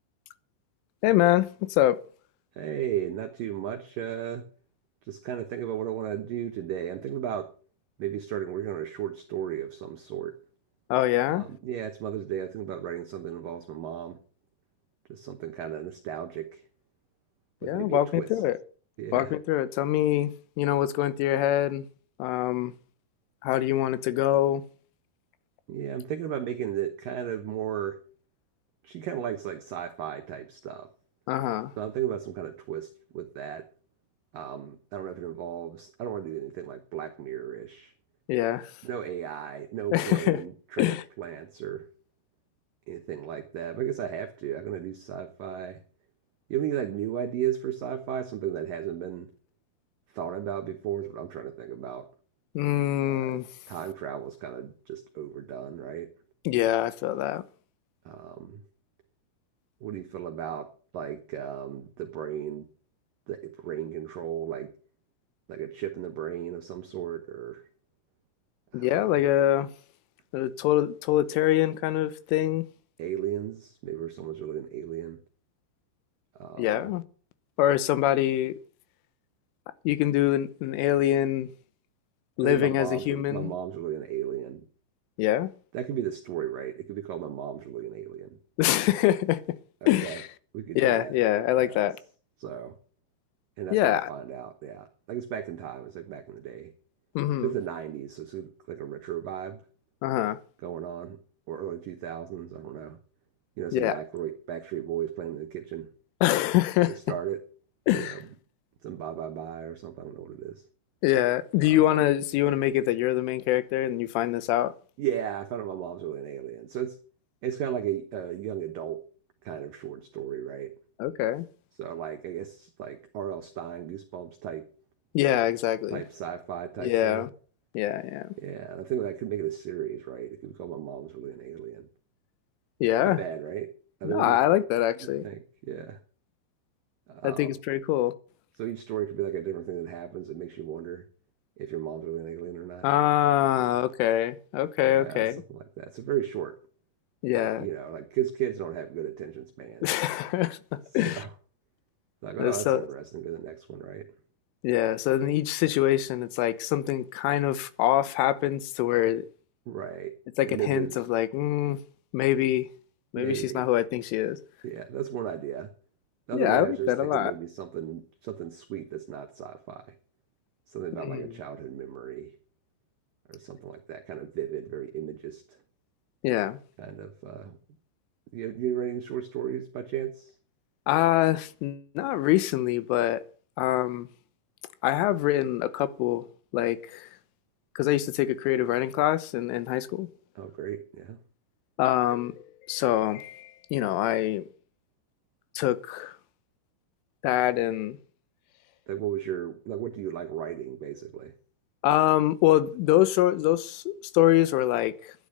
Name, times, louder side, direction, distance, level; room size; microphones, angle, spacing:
voice 1, 1.0-2.0 10.9-11.4 17.6-18.5 19.1-20.3 20.6-21.8 22.2-22.7 23.4-24.6 31.3-31.7 38.3-38.7 39.9-40.4 40.8-41.0 52.5-53.4 56.5-57.4 68.7-69.7 70.3-72.6 76.6-77.0 77.6-78.5 79.8-81.5 82.4-83.5 85.2-85.5 88.6-89.4 89.9-90.2 90.8-92.0 93.7-94.1 97.2-97.5 100.0-100.4 103.7-103.9 106.2-106.9 107.9-108.2 111.0-114.7 121.0-121.5 125.1-126.0 126.8-127.3 127.7-128.3 132.8-133.2 134.0-135.2 137.2-138.1 142.8-145.4 147.2-147.7 149.8-150.6 150.9-151.2 152.4-152.8 154.6-159.3 160.4-161.8 162.1-162.7 163.1-164.4 166.3-167.3 171.0-171.3 176.2-176.6 180.9-183.2 183.6-184.1 184.8-186.2 186.5-187.1 187.8-190.1 191.8-194.4 195.6-196.2 197.2-198.0 201.8-205.1, left 14 dB, 85° left, 3.4 m, -24 dB
voice 2, 2.5-4.4 5.0-7.5 8.0-10.4 11.3-14.2 15.1-16.6 17.6-18.4 19.0-19.3 25.7-28.0 28.8-30.9 31.8-33.7 34.3-37.9 38.8-41.9 42.9-45.8 46.5-49.3 50.1-52.1 53.0-53.4 53.7-56.1 58.1-58.6 59.8-62.7 63.3-64.7 65.5-67.7 68.7-69.0 73.0-75.2 76.4-76.9 82.4-84.7 85.7-88.4 89.8-90.2 90.5-91.2 91.6-91.8 92.4-92.8 93.6-96.7 97.4-99.6 100.6-101.2 101.5-103.0 103.6-105.9 106.9-107.5 107.9-108.3 108.8-110.6 111.6-111.9 115.0-117.0 117.4-119.1 119.4-120.8 121.8-124.7 125.9-127.2 128.4-131.9 133.0-133.7 134.0-134.6 135.0-136.0 137.1-137.6 138.6-141.0 141.6-142.9 143.6-143.8 144.9-146.6 147.3-150.1 150.9-151.3 152.2-154.1 159.7-160.2 160.5-161.0 163.2-163.7 164.6-165.7 166.3-170.0 170.7-172.4 173.3-175.6 176.8-177.6 178.3-180.4 190.4-191.2 198.9-201.3, right 10 dB, 90° right, 1.9 m, -35 dB
12.0 x 10.5 x 6.6 m
omnidirectional pair, 5.6 m